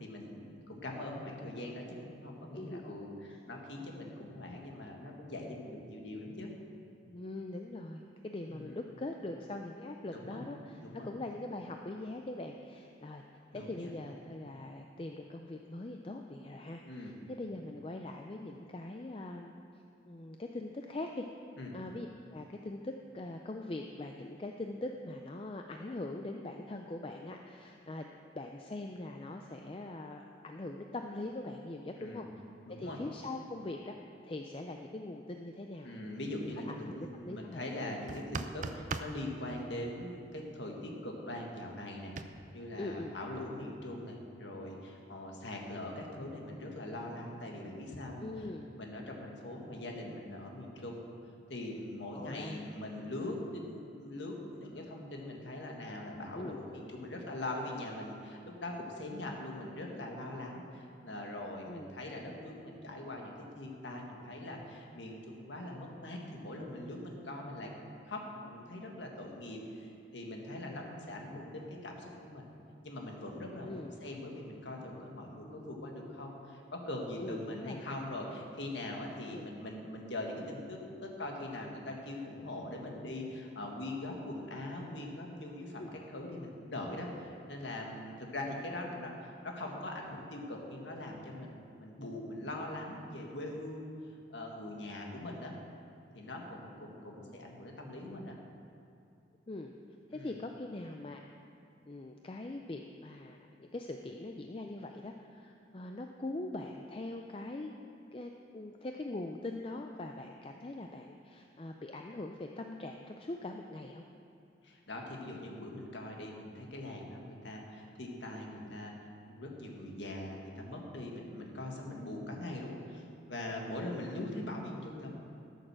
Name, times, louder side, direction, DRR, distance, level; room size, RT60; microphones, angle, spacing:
voice 1, 0.0-6.5 8.5-8.8 10.1-10.4 10.8-11.1 13.5-13.9 16.8-17.1 21.6-21.7 32.0-32.3 32.7-33.0 35.8-42.1 42.5-48.3 48.7-51.0 51.5-67.7 68.1-72.5 72.8-93.9 94.3-95.5 96.1-98.3 100.1-100.4 114.6-118.9 119.3-125.1, left 1 dB, 80° left, 0 dB, 1.7 m, -42 dB
voice 2, 2.5-2.9 7.1-13.2 13.5-21.3 21.7-32.3 32.8-34.0 34.2-35.9 36.7-37.6 42.8-43.1 48.2-48.7 52.1-53.0 56.4-56.6 61.7-61.9 73.6-73.9 77.2-77.9 79.3-79.4 85.8-85.9 99.5-99.7 100.1-101.2 101.9-107.7 108.1-114.0, left 2 dB, 30° left, 3 dB, 0.4 m, -42 dB
Knocking Then Pounding on Wood Screen Door, 38.1-39.2 42.2-42.3, right 4 dB, 45° right, 0.5 m, -37 dB
13.0 x 6.5 x 6.3 m, 2.6 s
head